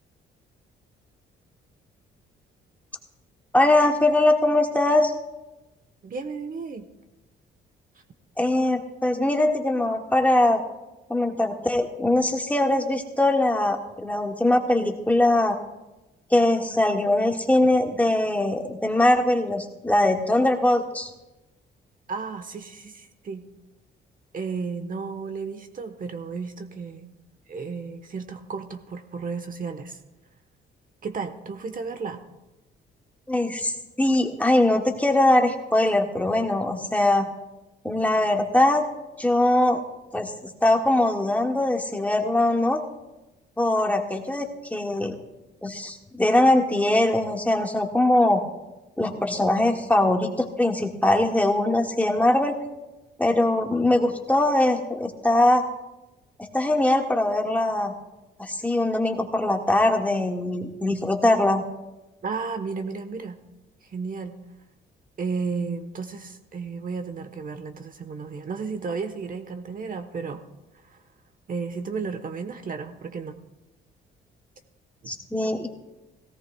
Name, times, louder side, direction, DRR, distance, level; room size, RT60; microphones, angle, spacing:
voice 1, 3.5-5.1 8.4-10.6 11.1-15.5 16.3-21.1 33.3-37.3 37.8-38.8 39.2-39.8 40.1-42.8 43.6-45.1 45.6-48.4 49.0-52.5 53.2-55.6 56.5-57.9 58.4-61.6 75.1-75.7, left 1 dB, 10° left, 1 dB, 1.7 m, -21 dB
voice 2, 6.0-6.9 22.1-23.4 24.3-27.1 27.5-30.0 31.0-32.2 62.2-63.4 63.8-64.4 65.2-70.4 70.8-71.0 71.5-73.4 75.0-75.1, right 5 dB, 45° right, 8 dB, 1.1 m, -33 dB
17.5 x 17.5 x 2.3 m, 1.0 s
cardioid pair, 90°, 20 cm